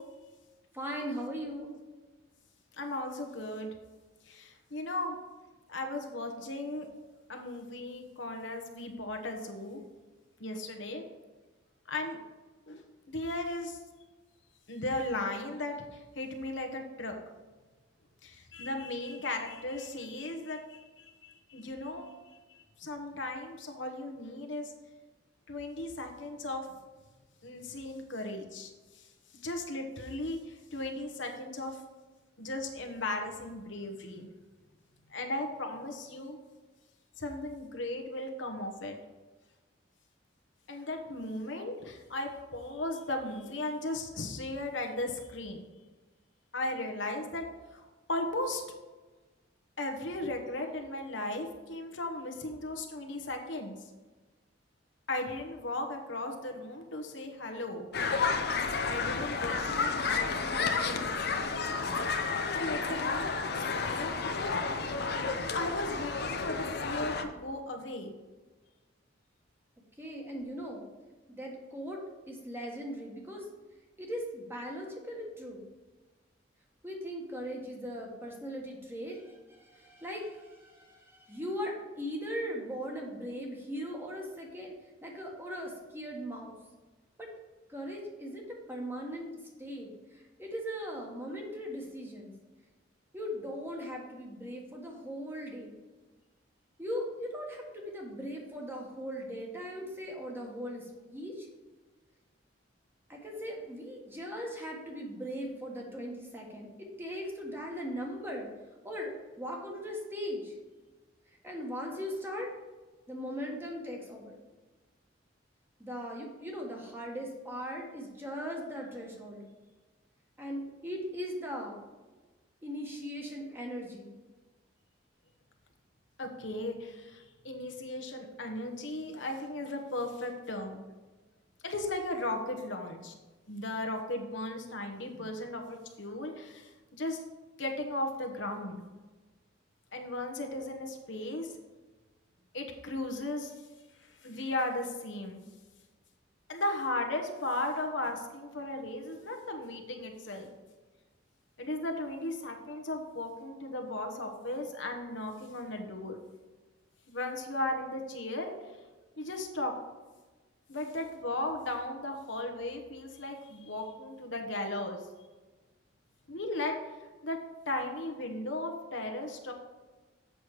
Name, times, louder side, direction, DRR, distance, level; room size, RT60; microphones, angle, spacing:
voice 1, 0.7-1.7 70.0-70.9 71.3-72.0 72.2-73.4 74.0-75.6 76.8-84.7 85.0-86.5 87.2-87.3 87.7-89.3 89.6-92.3 93.1-95.8 96.8-101.5 103.1-108.5 108.8-110.5 111.4-112.5 113.1-114.4 115.8-119.4 120.4-121.8 122.6-124.1, equal, 10° right, 0 dB, 1.5 m, -39 dB
voice 2, 2.7-3.7 4.2-5.2 5.7-6.9 7.3-9.8 10.4-11.0 11.9-12.2 12.7-13.8 14.7-17.1 18.2-24.7 25.5-26.8 27.4-31.8 32.4-34.3 35.1-36.4 37.2-39.0 40.7-45.7 46.5-47.4 47.7-48.6 49.8-53.8 55.1-57.9 58.8-61.0 62.5-64.6 65.5-68.1 126.2-130.8 131.6-133.1 133.5-137.2 137.6-138.9 139.9-141.5 142.5-143.5 144.0-145.5 146.5-150.6 151.6-156.2 157.1-158.5 159.2-159.7 160.7-165.0 166.3-166.8 167.2-167.4 167.7-169.5, left 2 dB, 80° left, 3 dB, 1.2 m, -36 dB
sound 1, 57.9-67.2, left 4 dB, 60° left, 0.7 m, -31 dB
7.8 x 6.3 x 5.0 m, 1.3 s
head